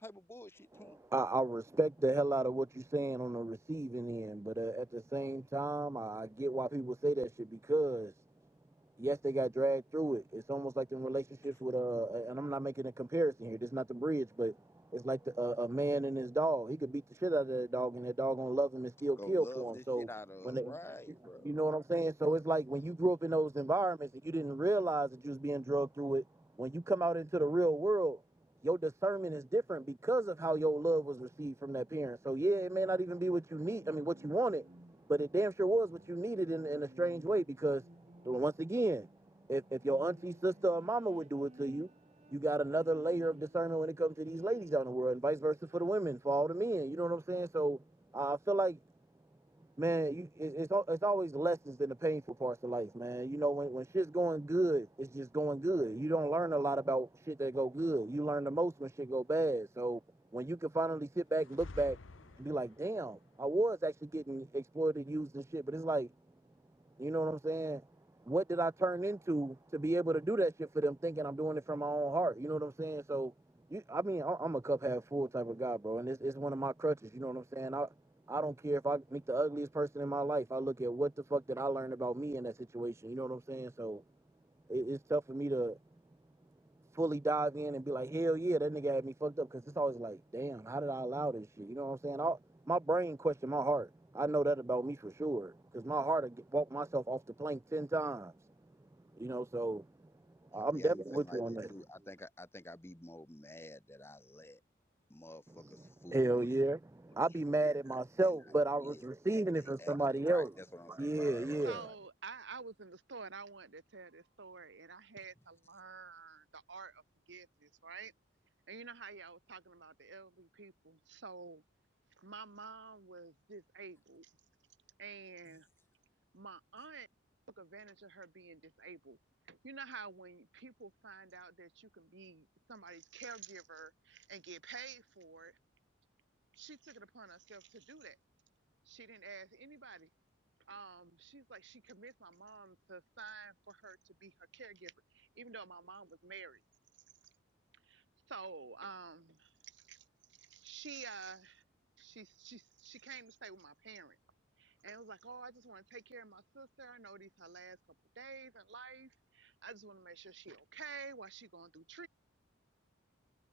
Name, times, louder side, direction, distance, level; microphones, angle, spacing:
voice 1, 0.0-1.0 19.2-21.5 100.5-104.6 105.1-106.6 107.9-111.9 125.5-125.6 126.8-126.9, left 1 dB, 10° left, 1.4 m, -50 dB
voice 2, 1.1-8.1 9.0-14.6 14.9-20.1 20.4-20.7 21.4-26.2 26.6-28.2 28.6-34.7 35.1-37.8 38.2-39.1 39.5-41.9 42.3-47.8 48.1-48.8 49.8-60.0 60.3-62.0 62.4-66.1 67.0-67.8 68.3-73.3 73.7-77.9 78.3-84.0 84.7-85.8 86.9-92.4 92.7-93.9 94.1-98.3 99.2-99.9 100.5-101.7 106.1-110.5 111.0-111.8, right 2 dB, 15° right, 0.3 m, -33 dB
Bowed string instrument, 33.4-45.1 45.4-46.2, right 1 dB, 35° right, 1.3 m, -59 dB
sound 1, 61.4-63.0, left 3 dB, 85° left, 1.0 m, -50 dB
voice 3, 111.6-117.0 117.3-118.1 118.7-121.6 122.2-124.3 125.0-125.7 126.3-127.1 127.6-129.2 129.4-135.6 136.5-138.2 138.8-140.1 140.7-146.6 147.9-150.0 150.3-151.6 152.0-154.2 154.6-157.8 158.1-162.1, right 5 dB, 65° right, 1.3 m, -50 dB
head